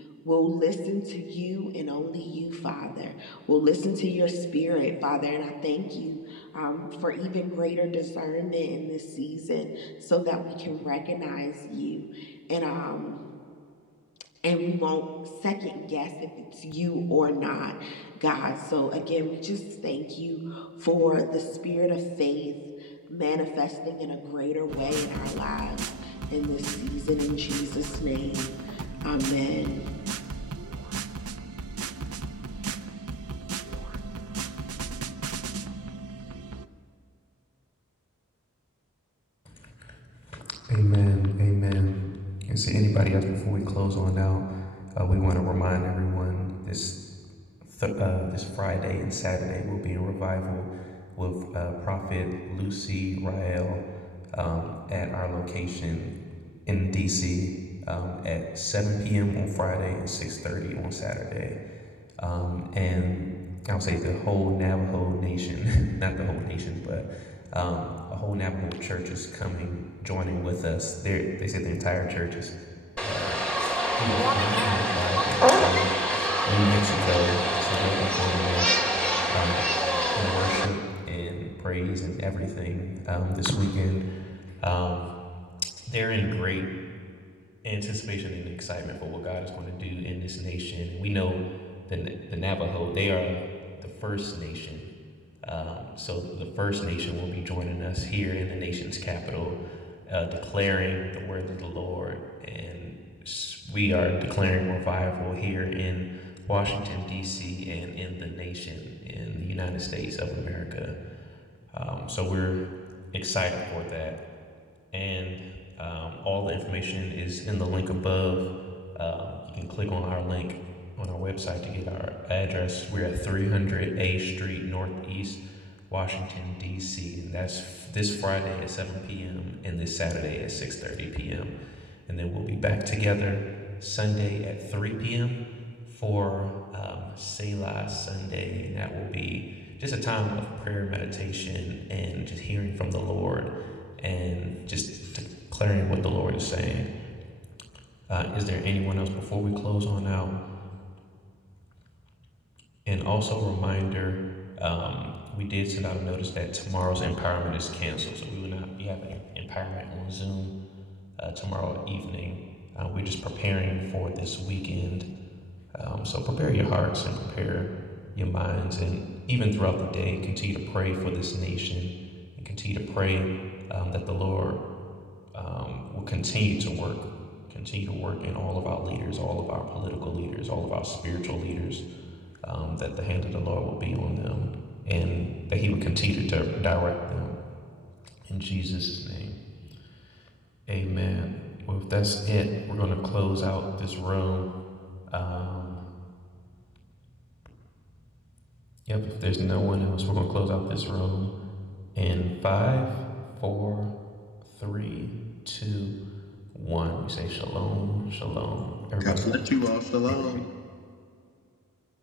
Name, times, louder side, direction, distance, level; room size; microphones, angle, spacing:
voice 1, 0.2-13.4 14.4-15.0 15.4-16.1 16.4-22.5 22.8-29.8, left 2 dB, 80° left, 1.8 m, -28 dB
sound 1, 24.7-36.7, right 4 dB, 85° right, 0.9 m, -35 dB
voice 2, 39.5-40.0 40.3-42.1 42.5-46.9 47.8-53.8 54.3-56.1 56.7-57.5 57.8-61.8 62.2-63.3 63.6-72.5 73.0-73.4 74.0-78.8 79.3-79.7 80.1-85.1 85.6-86.7 87.6-91.6 91.9-93.4 93.8-94.9 95.4-103.0 103.2-111.4 111.7-112.7 113.1-114.2 114.9-118.5 118.9-120.5 121.0-133.5 133.8-135.4 135.9-147.1 148.1-150.6 152.9-154.2 154.6-160.5 161.2-162.4 162.7-165.1 165.7-167.7 168.1-171.9 172.4-173.3 173.7-174.6 175.3-177.0 177.5-182.1 182.4-184.6 184.8-187.4 188.2-189.4 189.7-189.8 190.1-190.2 190.7-194.5 195.1-195.9 198.9-201.4 201.9-203.0 203.4-203.9 204.6-205.2 205.5-206.2 206.5-209.2, left 1 dB, 25° left, 4.1 m, -29 dB
sound 2, 73.0-80.7, equal, 5° left, 2.1 m, -25 dB
voice 3, 209.0-210.5, left 4 dB, 55° left, 0.9 m, -26 dB
27.5 x 26.0 x 7.3 m
head